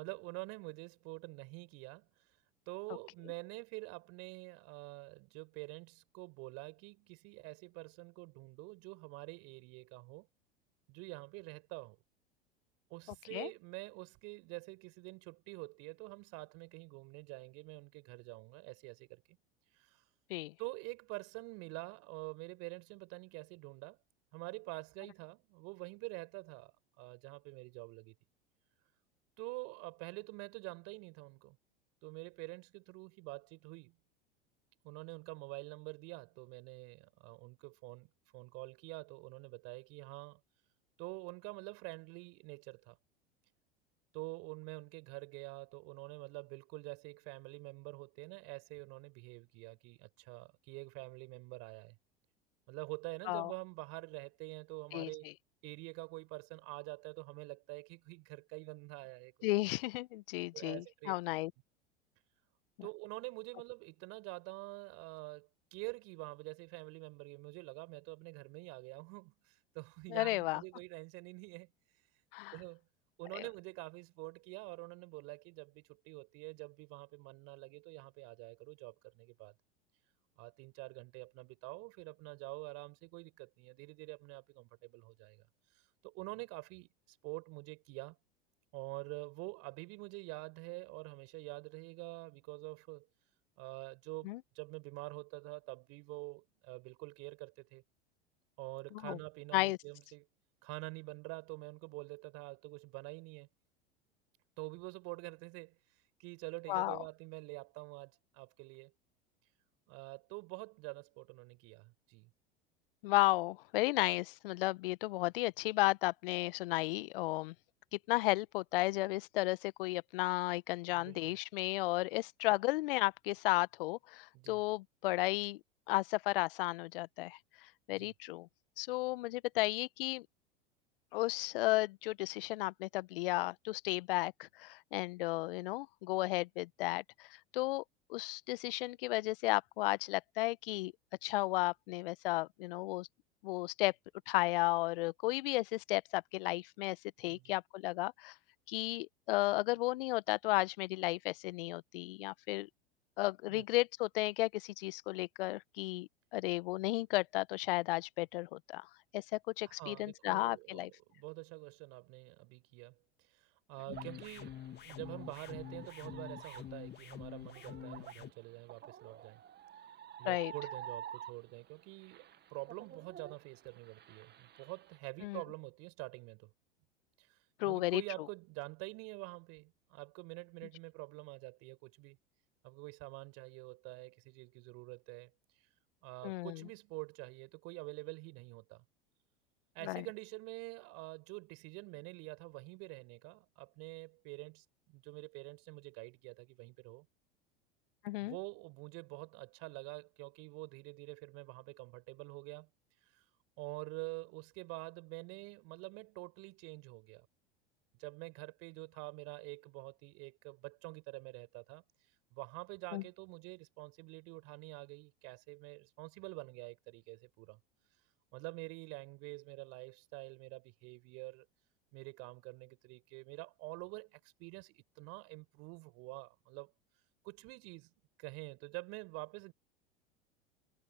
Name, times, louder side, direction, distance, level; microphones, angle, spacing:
voice 1, 0.0-2.1 2.7-10.3 10.9-12.0 12.9-19.4 19.7-20.1 20.6-24.0 24.3-28.1 29.4-31.6 32.0-34.0 34.8-40.4 41.0-43.0 44.1-52.0 52.7-55.3 55.6-59.5 60.5-61.4 62.8-71.7 72.5-72.8 73.2-79.5 80.4-85.4 85.7-88.2 88.7-93.1 93.6-97.8 98.6-100.3 100.6-103.5 104.6-105.8 106.2-108.9 109.9-112.3 120.9-121.4 124.3-124.6 127.9-128.1 147.3-147.6 153.5-153.6 159.6-169.4 170.2-176.5 177.2-177.4 177.6-182.2 182.6-185.3 185.6-185.7 186.0-188.8 189.7-197.1 198.2-202.7 203.1-203.2 203.6-207.3 208.0-211.8 212.3-217.6 218.3-221.5 221.9-226.7 227.2-227.9 228.2-229.5, right 28 dB, 55° right, 5.6 m, -47 dB
voice 2, 59.4-61.5 70.1-70.6 72.3-72.5 94.2-94.4 99.0-99.2 99.5-99.8 106.7-107.0 113.0-117.5 117.9-125.6 125.9-127.4 127.9-128.5 128.8-130.3 131.1-137.3 137.5-137.8 138.1-140.9 141.2-143.1 143.4-143.9 144.3-148.3 148.7-152.7 153.2-158.9 159.1-160.9 170.2-170.5 175.2-175.4 177.6-178.0 186.2-186.6 189.8-190.0 198.0-198.3 212.9-213.0, left 19 dB, 65° left, 1.3 m, -34 dB
sound 1, 163.9-168.3, left 11 dB, 35° left, 2.1 m, -47 dB
sound 2, 163.9-171.7 172.0-175.0, right 10 dB, 35° right, 1.7 m, -50 dB
hypercardioid pair, 85°, 30 cm